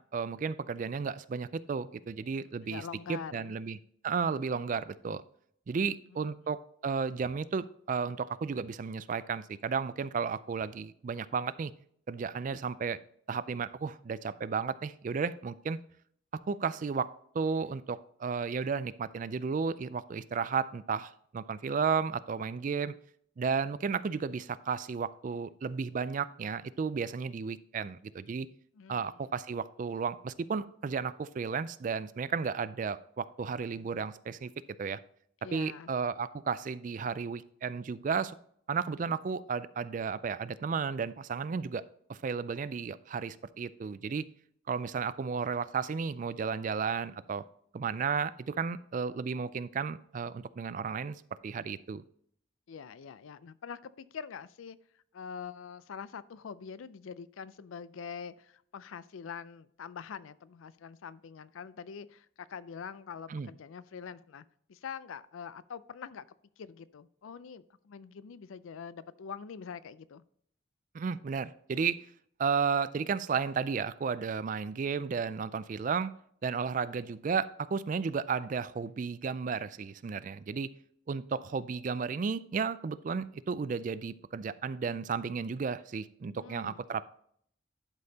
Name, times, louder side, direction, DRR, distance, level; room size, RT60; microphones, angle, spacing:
voice 1, 0.0-2.8 3.1-3.8 4.0-5.2 5.7-11.7 12.1-13.0 13.3-15.8 16.5-17.1 17.3-22.9 23.4-28.5 28.9-34.5 34.8-35.0 35.5-38.4 38.7-41.8 42.1-44.3 44.7-47.5 47.7-51.2 51.4-52.0 63.3-63.5 70.9-72.0 72.4-76.1 76.4-80.7 81.1-87.1, right 5 dB, 40° right, 16 dB, 0.3 m, -33 dB
voice 2, 2.3-3.5 28.8-29.2 35.4-35.9 52.7-54.8 55.1-66.2 66.6-70.2 86.3-86.8, left 6 dB, 90° left, 17 dB, 0.4 m, -44 dB
11.5 x 5.4 x 2.8 m, 0.65 s
head